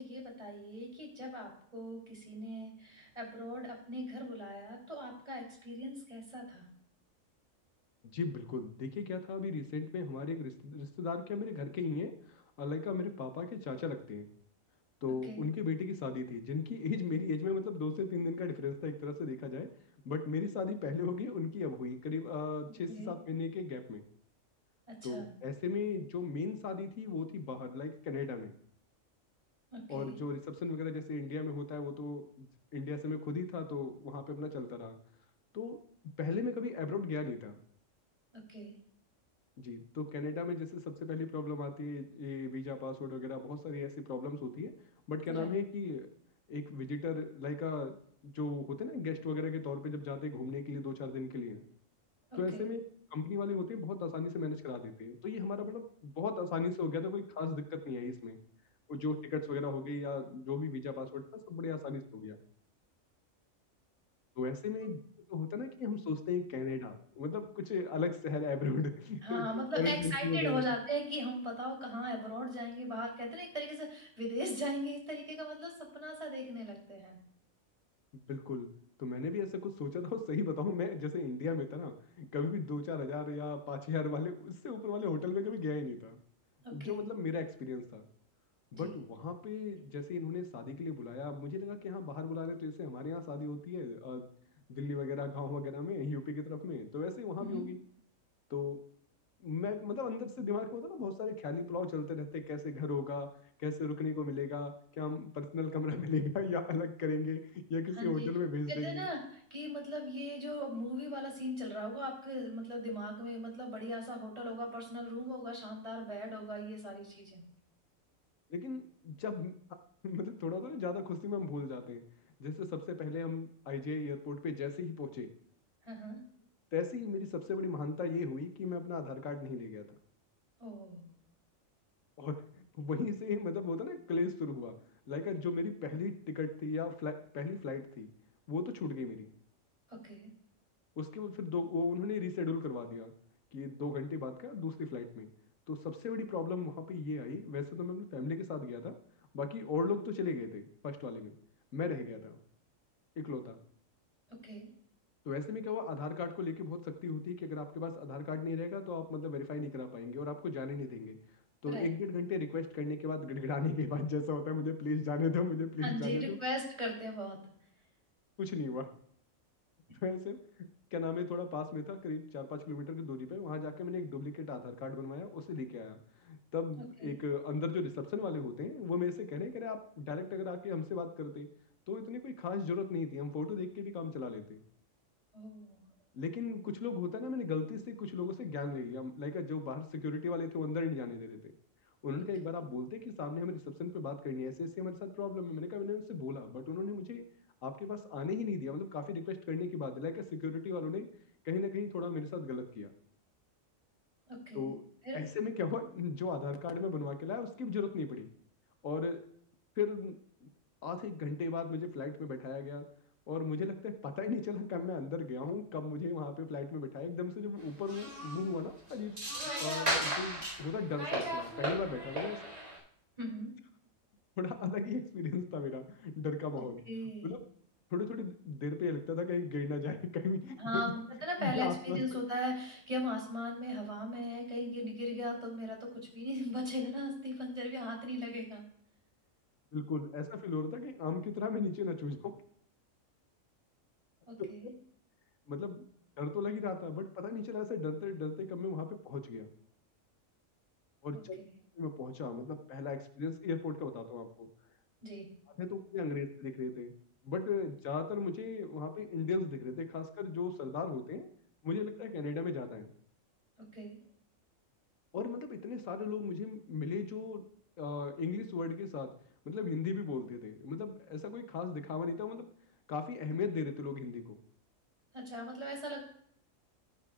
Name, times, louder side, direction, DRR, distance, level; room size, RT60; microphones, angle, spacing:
voice 1, 0.0-6.6 15.2-15.4 22.9-23.1 24.9-25.3 29.7-30.2 38.3-38.7 45.3-45.5 52.3-52.7 69.2-77.2 86.6-87.0 88.7-89.0 97.4-97.7 107.9-108.3 108.7-109.2 109.5-117.4 125.8-126.2 130.6-131.1 139.9-140.3 154.3-154.7 161.6-161.9 165.8-167.4 177.0-177.1 185.3-185.8 204.3-204.7 205.0-205.2 223.2-223.5 226.9-227.3 230.6-238.6 244.3-244.7 251.4-251.5 255.0-255.3 263.6-264.0 275.1-276.0, equal, 25° right, -1 dB, 3.3 m, -39 dB
voice 2, 8.1-14.3 15.0-19.7 20.0-24.0 25.0-28.5 29.9-35.0 35.5-35.8 36.2-37.6 39.6-44.7 45.1-46.1 46.5-47.9 48.2-51.6 52.4-52.8 53.1-58.4 58.9-62.4 64.4-65.0 65.3-69.5 69.7-70.7 78.3-78.7 79.0-86.2 86.7-88.0 88.7-94.3 94.7-97.8 98.5-98.8 99.4-103.3 103.6-109.1 118.5-119.5 120.0-122.0 122.4-125.3 126.7-129.8 132.2-134.7 135.1-138.1 138.5-139.3 141.0-143.1 143.5-145.3 145.7-148.9 149.3-151.3 151.7-152.4 153.2-153.6 155.2-161.2 161.6-166.4 168.4-168.9 170.0-181.5 181.9-184.6 186.1-191.4 192.0-197.2 197.6-201.1 201.4-202.9 204.5-204.8 205.1-208.3 208.8-209.2 209.8-210.5 210.8-212.9 213.3-219.2 219.6-222.4 224.4-226.8 227.2-227.4 227.9-230.9 231.4-232.0 239.7-242.3 245.5-245.8 246.2-249.5 251.0-251.3 251.8-254.5 255.6-256.9 257.2-261.3 261.6-262.9 265.1-267.4 267.8-269.1 269.5-272.5 272.9-274.4, left 4 dB, 75° left, 8 dB, 1.3 m, -37 dB
sound 1, 217.6-217.7 217.9-218.5 218.9-222.8, right 1 dB, 60° right, 4.6 m, -36 dB
14.0 x 9.8 x 2.4 m, 0.64 s
omnidirectional pair, 1.4 m